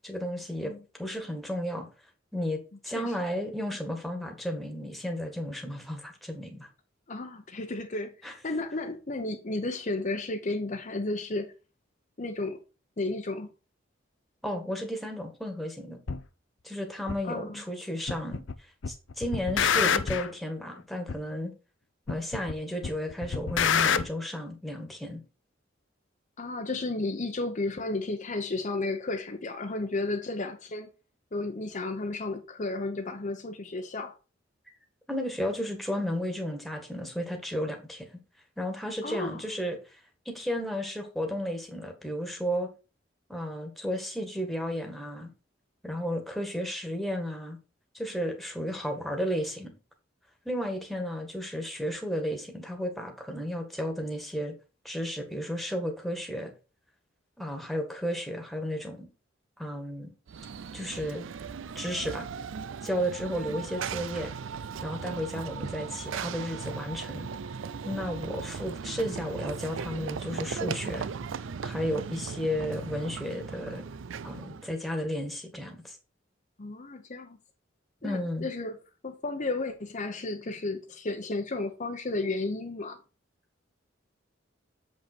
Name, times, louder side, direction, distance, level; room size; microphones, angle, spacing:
voice 1, 0.0-1.9 2.3-6.7 8.2-8.3 14.4-16.0 16.6-18.5 18.9-21.5 22.1-25.2 35.1-38.1 38.6-40.0 40.3-42.7 43.3-45.3 45.8-47.6 47.9-49.7 50.5-54.5 54.9-56.5 57.4-59.1 59.6-60.1 60.7-61.3 61.8-62.3 62.8-64.3 64.8-67.3 67.8-71.1 71.6-73.9 74.2-76.0 78.0-78.5, equal, ahead, 1.6 m, -33 dB
voice 2, 7.1-11.5 12.2-12.6 13.0-13.5 17.2-17.6 26.4-30.9 31.3-34.2 39.0-39.4 63.4-63.5 76.6-77.4 78.0-78.8 79.0-83.0, left 2 dB, 40° left, 0.8 m, -33 dB
sound 1, 16.1-16.2 17.1-17.2 18.1-18.5 18.8-20.3 21.1-21.2 22.1-22.5 22.8-24.0, left 7 dB, 70° left, 0.6 m, -26 dB
Run / Train, 60.3-74.7, right 6 dB, 90° right, 0.5 m, -37 dB
7.3 x 5.3 x 4.4 m
head